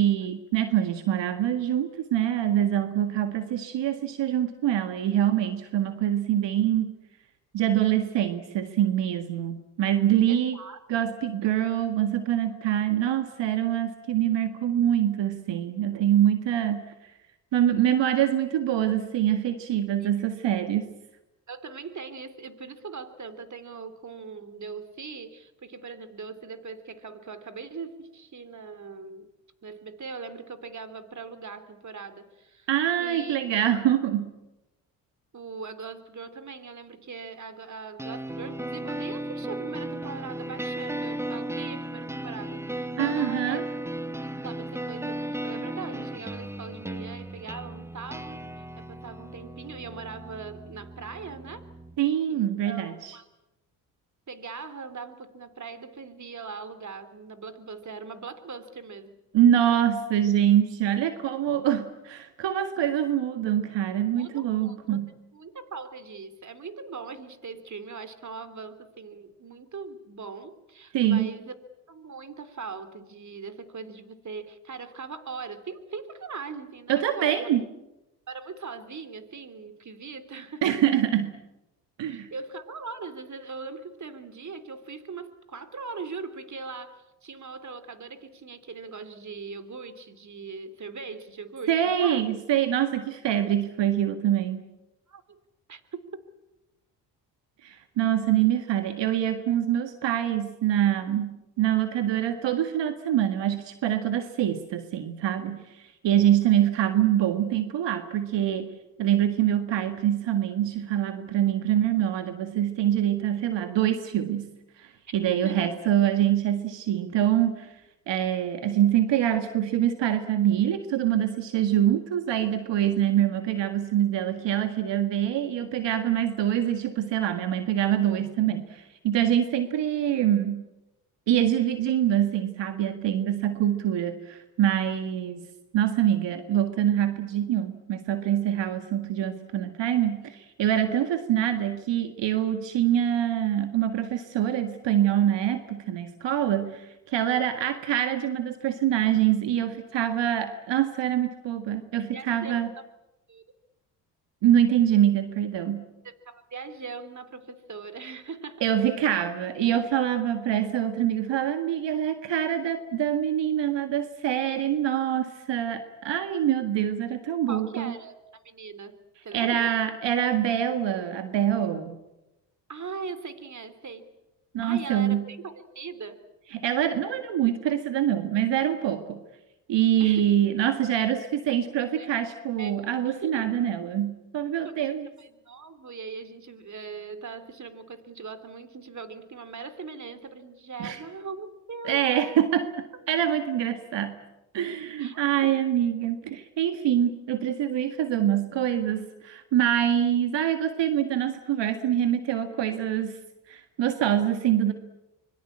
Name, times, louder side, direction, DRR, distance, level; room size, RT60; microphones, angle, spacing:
voice 1, 0.0-6.9 7.5-10.6 10.9-16.8 17.5-20.9 32.7-34.3 43.0-43.6 52.0-53.2 59.3-65.1 70.9-71.3 76.9-77.6 80.6-81.3 82.0-82.3 91.7-94.6 97.6-114.5 114.8-117.7 118.1-130.7 131.3-135.5 135.7-152.7 154.4-155.9 158.6-167.9 169.3-171.9 174.5-175.3 176.5-179.2 179.7-185.1 190.8-191.0 191.8-192.7 193.1-194.2 194.5-203.2 203.5-204.7, right 11 dB, 70° right, 8 dB, 1.8 m, -25 dB
voice 2, 10.3-10.8 20.0-20.1 21.5-29.3 29.6-32.7 33.0-33.4 35.3-43.6 44.4-51.7 52.3-53.2 54.3-59.2 64.2-64.7 65.3-71.6 71.9-77.5 78.3-80.8 82.0-92.3 95.1-95.4 95.7-96.0 115.4-115.7 152.1-152.7 153.3-153.4 156.0-158.6 167.5-169.8 172.7-174.1 174.6-176.2 180.0-180.3 182.0-182.1 182.6-183.5 184.6-192.4 195.0-195.6, right 5 dB, 40° right, 12 dB, 3.2 m, -40 dB
sound 1, 38.0-52.0, right 1 dB, 5° right, 1.1 m, -35 dB
25.0 x 23.0 x 8.7 m, 0.98 s
supercardioid pair, 70°, 44 cm